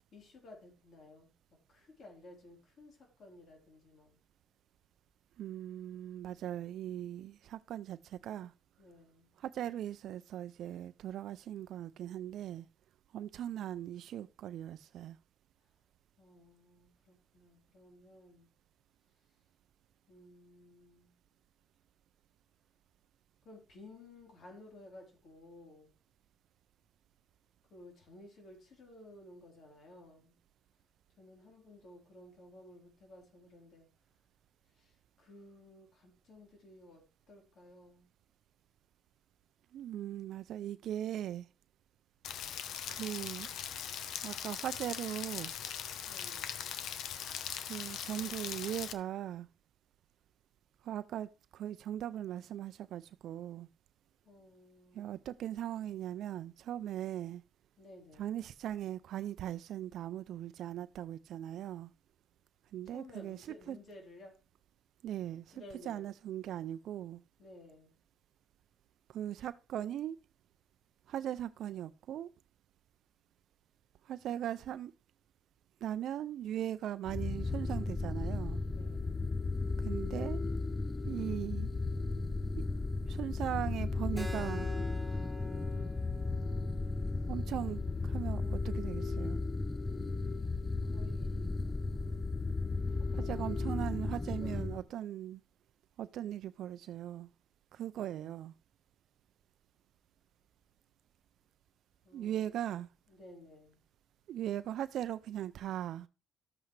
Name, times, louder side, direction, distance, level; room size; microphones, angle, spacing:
voice 1, 0.1-1.3 1.7-4.2 8.8-9.3 15.6-15.7 16.2-18.5 20.1-21.1 23.4-25.9 27.7-30.3 31.2-33.9 34.7-38.1 46.1-46.7 54.2-55.2 57.8-58.4 62.8-64.4 65.5-66.1 67.4-68.0 78.6-79.1 90.8-91.9 92.9-95.2 102.0-103.8, left 1 dB, 60° left, 3.7 m, -56 dB
voice 2, 5.4-8.5 9.4-12.7 13.1-15.2 39.7-41.5 42.9-43.5 44.2-45.5 47.6-49.5 50.8-53.7 54.9-57.4 58.2-61.9 62.7-63.4 63.7-63.8 65.0-67.2 69.1-70.2 71.1-72.3 74.0-74.9 75.8-78.6 79.8-80.4 81.0-81.7 82.6-82.7 83.1-84.7 87.3-89.4 93.2-95.4 96.0-97.3 97.7-98.5 102.1-102.9 104.3-106.1, right 11 dB, 75° right, 0.4 m, -39 dB
Rain, 42.2-48.9, left 9 dB, 80° left, 0.8 m, -40 dB
sound 1, 77.1-94.8, left 3 dB, 20° left, 0.5 m, -35 dB
Keyboard (musical), 84.2-89.3, equal, ahead, 2.9 m, -50 dB
12.5 x 8.0 x 3.2 m
cardioid pair, 90°, 0 cm